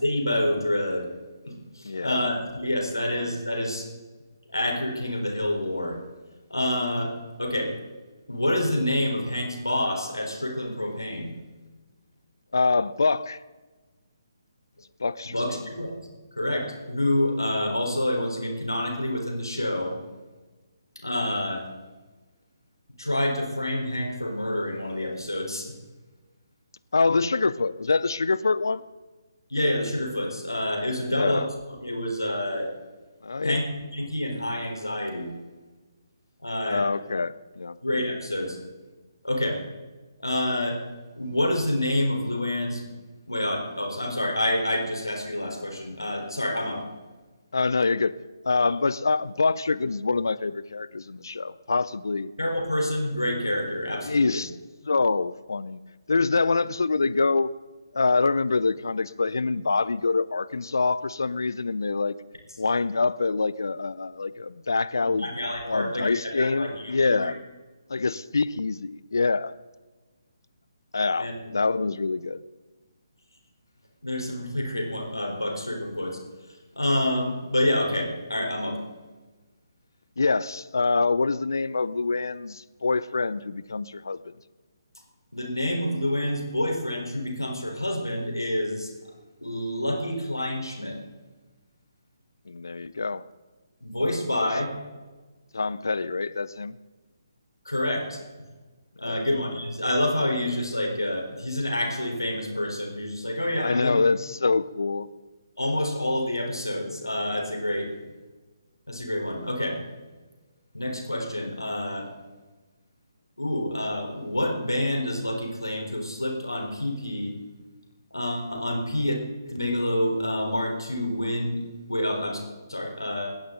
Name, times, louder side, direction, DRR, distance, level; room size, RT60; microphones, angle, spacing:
voice 1, 0.0-1.1 1.4-3.8 4.5-6.0 6.5-7.1 7.4-7.8 8.3-11.3 15.2-15.9 16.4-19.9 21.0-21.6 23.0-25.7 29.5-31.4 31.8-32.7 33.4-33.6 33.9-35.3 36.4-36.9 37.8-38.6 39.2-39.6 40.2-40.8 41.2-42.9 43.3-46.8 52.4-54.4 65.2-67.3 71.2-71.6 74.0-76.2 76.7-78.8 85.3-88.9 89.4-91.0 93.8-94.7 97.6-98.2 99.0-104.0 105.6-107.9 108.9-109.8 110.7-112.1 113.4-117.4 118.1-119.2 119.5-121.6 121.9-122.4 122.7-123.4, left 1 dB, 90° left, 2 dB, 4.1 m, -27 dB
voice 2, 1.8-2.2 12.5-13.4 15.0-15.4 26.9-28.8 31.2-31.5 33.2-33.6 36.7-37.8 47.5-48.2 48.4-52.3 54.0-54.5 54.8-55.8 56.1-57.5 57.9-62.1 62.6-65.3 65.6-67.4 67.9-69.5 70.9-72.4 80.2-84.2 92.5-93.2 94.4-94.5 95.5-96.7 99.0-99.2 103.6-105.1, left 4 dB, 70° left, 18 dB, 0.7 m, -25 dB
20.0 x 18.0 x 3.9 m, 1.3 s
figure-of-eight pair, 140°, 2 cm